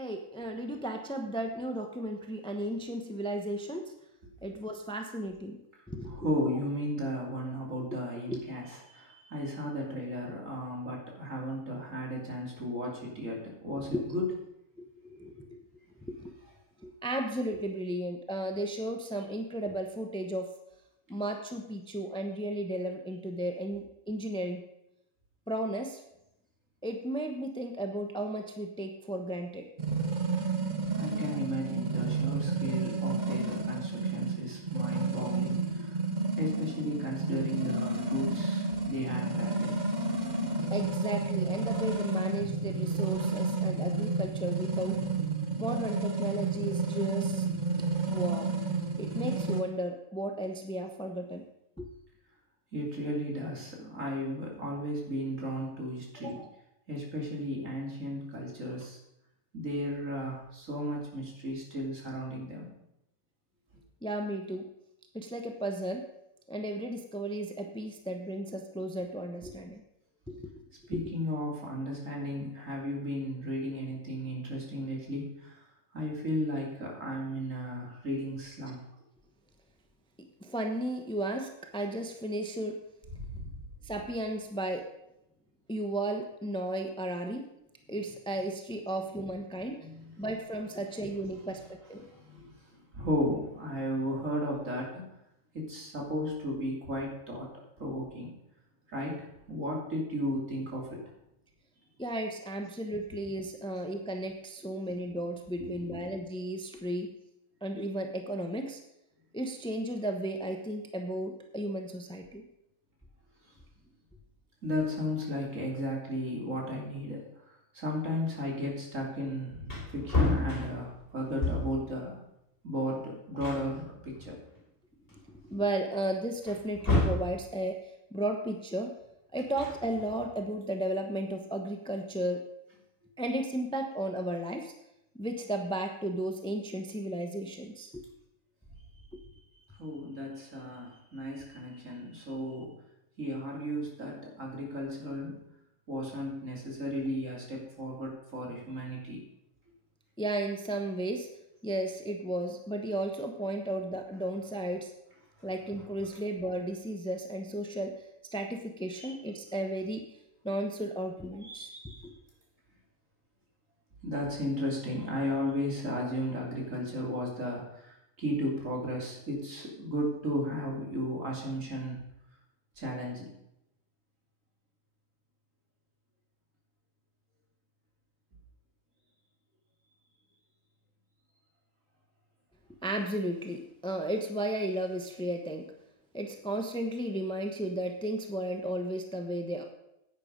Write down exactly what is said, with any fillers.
Hey, uh, did you catch up that new documentary on ancient civilizations? It was fascinating. Oh, you mean the one about the Incas? I saw the trailer, um, but haven't uh, had a chance to watch it yet. Was it good? Absolutely brilliant. Uh, they showed some incredible footage of Machu Picchu and really delved into their en- engineering prowess. It made me think about how much we take for granted. I can imagine the sheer scale of their constructions is mind-boggling, especially considering the tools they had back then. Exactly, and the way they manage their resources and agriculture without modern technology is just wow. It makes you wonder what else we have forgotten. It really does. I've always been drawn to history, especially ancient cultures. There are so much mystery still surrounding them. Yeah, me too. It's like a puzzle, and every discovery is a piece that brings us closer to understanding. Speaking of understanding, have you been reading anything interesting lately? I feel like uh, I'm in a reading slump. Funny you ask, I just finished Sapiens by Yuval Noah Harari. It's a history of humankind, but from such a unique perspective. Oh, I've heard of that. It's supposed to be quite thought provoking, right? What did you think of it? Yeah, it's absolutely is. Uh, you connect so many dots between biology, history, and even economics. It's changed the way I think about human society. That sounds like exactly what I need. Sometimes I get stuck in fiction and uh, forget about the broad, broader picture. Well, uh, this definitely provides a broad picture. I talked a lot about the development of agriculture and its impact on our lives, which the back to those ancient civilizations. Oh, that's a nice connection. So he argues that agricultural wasn't necessarily a step forward for humanity. Yeah, in some ways, yes, it was, but he also point out the downsides like increased labor, diseases, and social stratification. It's a very nonsense argument. That's interesting. I always assumed agriculture was the key to progress. It's good to have your assumption challenged. Absolutely. Uh, it's why I love history, I think. It constantly reminds you that things weren't always the way they are.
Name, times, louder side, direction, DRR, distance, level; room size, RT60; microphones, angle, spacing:
voice 1, 0.0-3.9 4.4-5.6 5.9-6.3 8.3-8.4 13.8-14.2 14.8-15.6 16.0-16.3 16.8-20.5 21.1-24.7 25.5-26.0 26.8-29.7 40.7-45.0 45.6-47.5 48.1-48.5 49.0-51.4 51.8-51.9 56.2-56.5 64.0-64.6 65.1-66.0 66.5-69.8 70.3-70.5 70.9-71.0 80.4-82.8 83.8-84.9 85.7-87.4 87.9-89.9 90.2-92.0 102.0-107.1 107.6-108.8 109.3-112.5 125.5-127.8 128.1-128.9 129.3-132.5 133.2-134.7 135.1-138.0 150.2-151.3 151.6-154.9 155.4-158.0 158.3-160.0 160.4-161.7 162.0-162.1 182.8-185.7 186.1-189.6, right 1 dB, 5° left, 4 dB, 0.9 m, -34 dB
voice 2, 6.1-8.6 8.9-14.2 31.0-36.0 36.4-39.9 52.7-56.4 56.9-59.0 59.5-62.7 70.9-75.6 75.9-78.8 83.3-83.4 89.8-90.1 91.5-91.6 92.0-95.0 95.5-97.5 97.8-98.3 98.9-101.0 105.6-106.0 114.6-117.2 117.7-122.2 122.6-124.4 139.8-142.7 143.2-145.4 145.9-149.2 155.4-155.5 159.0-159.1 161.4-162.1 164.0-172.0 172.8-173.3, equal, 65° right, -2 dB, 3.2 m, -35 dB
sound 1, 29.8-49.6, right 3 dB, 35° right, 1.2 m, -31 dB
Wood, 119.2-119.3 119.6-121.9 123.0-123.1 123.4-124.6 125.1-125.2 126.4-127.3 129.4-130.3, left 2 dB, 40° left, 4.2 m, -30 dB
10.5 x 9.3 x 5.3 m, 0.83 s
omnidirectional pair, 1.5 m